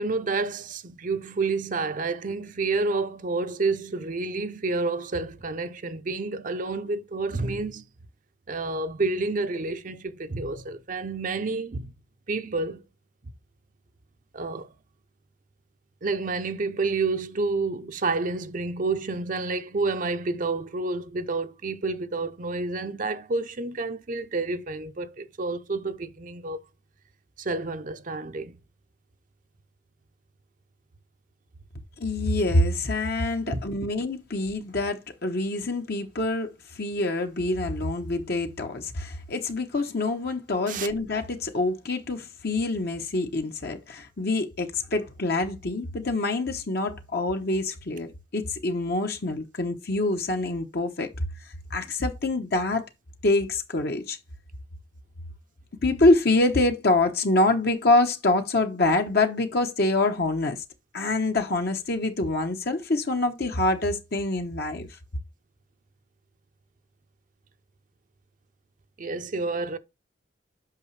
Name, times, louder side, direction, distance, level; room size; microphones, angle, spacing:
voice 1, 0.0-7.8 8.5-11.9 12.3-12.8 14.3-14.7 16.0-26.6 27.4-28.6 33.5-33.6 40.7-40.9 69.0-69.8, right 3 dB, 45° right, 0.6 m, -29 dB
voice 2, 32.0-51.1 51.7-52.9 53.2-54.2 55.8-60.6 60.9-64.9, left 2 dB, 55° left, 1.0 m, -25 dB
8.3 x 5.9 x 3.2 m
head